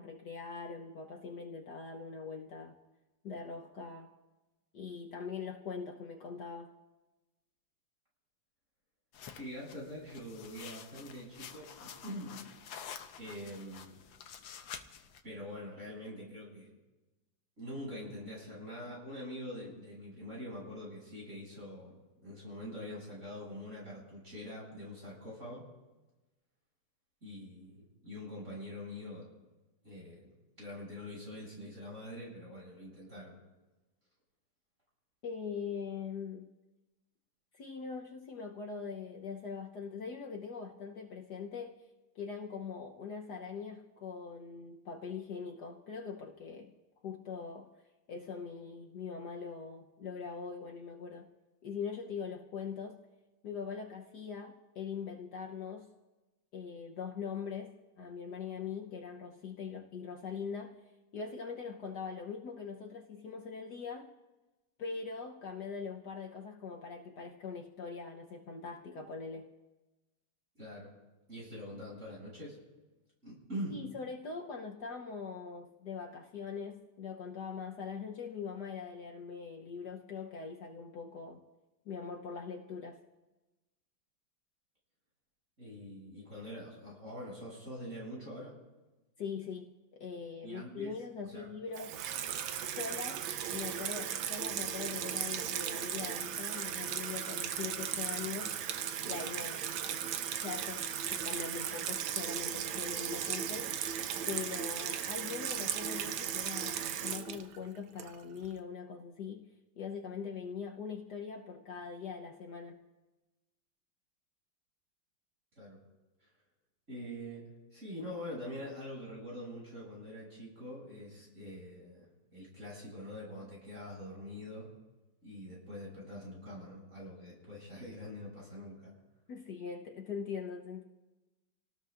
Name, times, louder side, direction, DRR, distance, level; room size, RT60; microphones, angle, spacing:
voice 1, 0.0-2.8 3.2-4.1 4.7-6.7 35.2-36.5 37.5-41.8 42.1-46.7 47.0-47.7 48.1-51.3 51.6-53.0 53.4-55.9 56.5-60.8 61.1-64.1 64.8-69.5 73.7-81.4 81.8-83.0 89.2-92.0 92.7-93.2 93.5-98.6 99.0-99.6 100.4-100.8 101.1-103.7 104.3-109.5 109.8-112.8 129.3-130.8, left 5 dB, 60° left, 1 dB, 1.4 m, -42 dB
sound 1, 9.1-15.2, left 8 dB, 75° left, 1.5 m, -49 dB
voice 2, 9.3-12.4 13.2-14.0 15.2-16.7 17.6-25.7 27.2-29.3 29.8-30.3 30.6-33.4 70.6-70.9 71.3-72.6 73.2-73.8 85.6-88.5 90.4-90.9 91.3-91.5 115.6-115.8 116.2-116.3 116.9-117.4 117.7-124.7 125.2-128.9, equal, 35° right, -5 dB, 7.8 m, -44 dB
Water tap faucet / Sink (filling or washing), 91.7-108.5, right 9 dB, 80° right, 1.5 m, -36 dB
28.5 x 18.5 x 2.5 m, 1.1 s
omnidirectional pair, 2.2 m